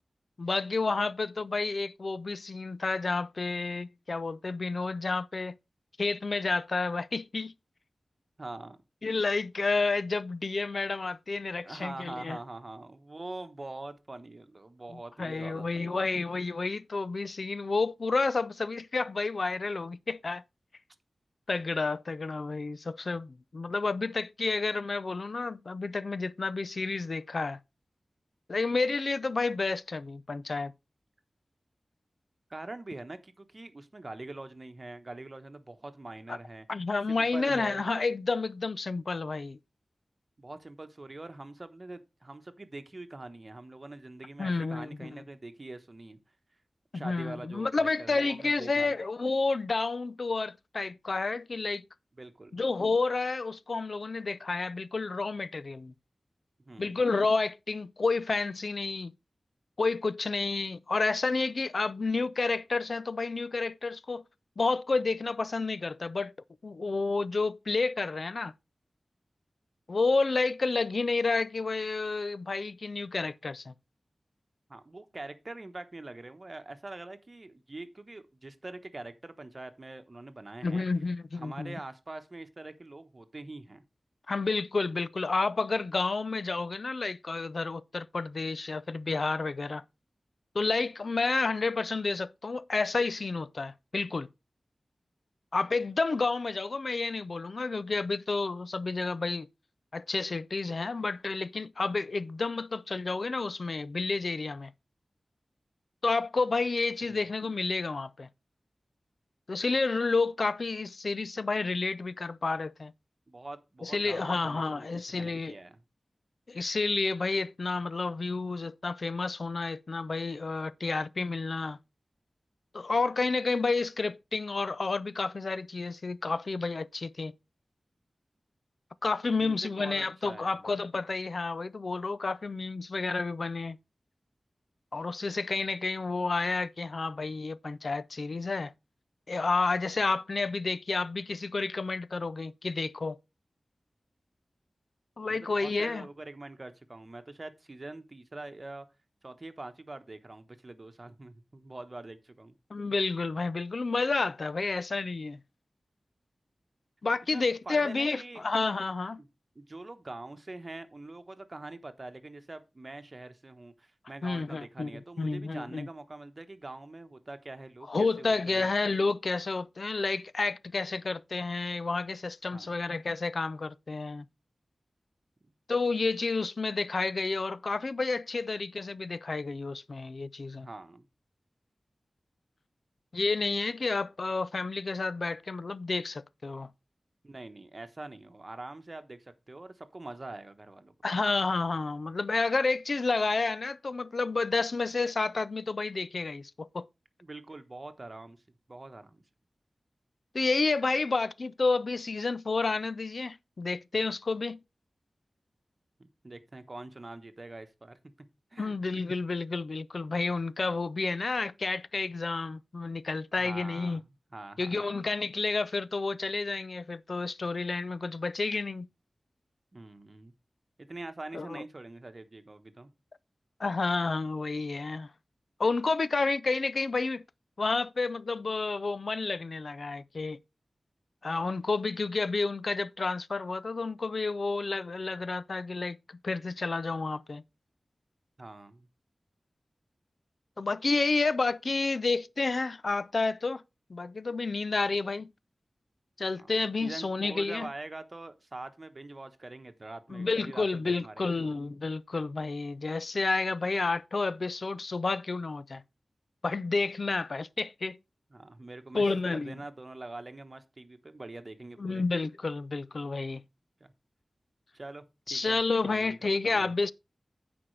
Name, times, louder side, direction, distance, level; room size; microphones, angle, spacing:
voice 1, 0.4-5.6 6.0-7.5 9.0-12.4 14.9-20.4 21.5-27.6 28.5-30.7 36.3-36.4 36.7-39.6 44.4-45.2 46.9-51.8 52.5-55.9 56.8-59.1 59.8-64.2 64.6-66.3 66.6-68.5 69.9-73.7 80.6-81.8 84.3-89.8 90.5-94.3 95.5-99.5 99.9-104.7 106.0-108.3 109.5-112.9 113.8-115.6 116.5-121.8 122.7-127.3 129.0-133.8 134.9-138.7 139.3-143.2 145.2-146.1 152.7-155.4 157.0-159.2 164.2-165.9 167.9-174.2 175.7-180.7 183.1-186.7 191.0-196.9 200.3-204.6 208.6-214.0 214.6-218.9 221.3-221.6 223.6-225.1 225.6-227.2 227.6-230.4 231.2-237.4 240.6-243.6 243.9-245.3 246.2-247.7 250.1-255.8 256.4-258.0 258.9-259.6 261.8-263.4 265.3-266.9, left 3 dB, 65° left, 0.4 m, -30 dB
voice 2, 8.4-8.8 11.6-15.9 32.5-36.7 37.1-37.8 40.4-46.2 46.9-49.0 52.2-52.6 56.7-57.0 74.7-80.8 81.4-83.8 107.1-107.3 113.3-114.9 115.2-115.8 129.4-130.7 145.3-148.9 149.2-152.5 157.3-158.4 159.2-159.3 159.5-168.7 172.5-172.7 180.5-181.0 187.2-190.9 197.2-198.4 198.7-199.2 206.0-208.0 208.5-208.7 213.4-214.0 214.3-215.0 219.7-220.3 220.9-222.9 238.4-238.9 246.3-246.5 246.8-251.4 258.3-262.1 263.8-263.9 264.7-265.6 265.8-266.7, right 2 dB, 40° right, 1.2 m, -44 dB
15.5 x 5.2 x 3.2 m
wide cardioid pair, 80°, 0 cm